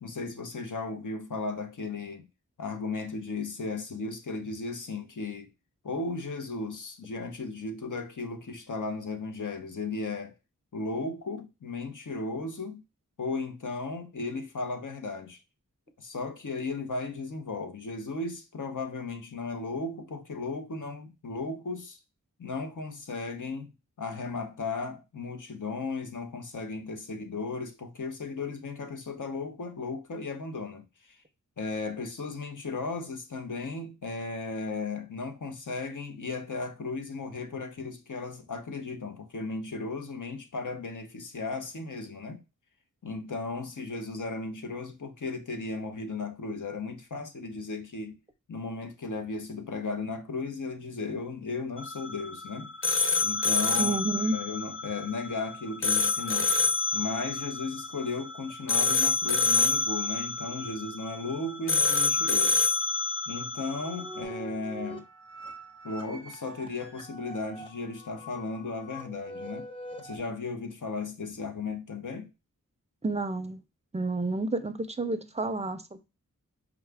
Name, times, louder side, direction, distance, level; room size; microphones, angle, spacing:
voice 1, 0.0-2.3 2.6-5.5 5.8-10.3 10.7-12.8 13.2-15.4 16.0-22.0 22.4-23.7 24.0-31.2 31.6-42.4 43.0-48.2 48.5-52.7 53.2-54.0 54.3-56.5 56.9-62.6 63.3-65.0 65.8-69.7 70.0-72.3, left 3 dB, 65° left, 0.8 m, -35 dB
Old Telephone Ring, 51.8-64.2, left 4 dB, 40° left, 0.5 m, -28 dB
voice 2, 53.8-54.4 73.0-73.6 73.9-76.0, right 2 dB, 20° right, 0.5 m, -30 dB
sound 1, 63.6-70.2, equal, 15° left, 0.9 m, -44 dB
4.8 x 2.4 x 3.4 m
wide cardioid pair, 75°, 33 cm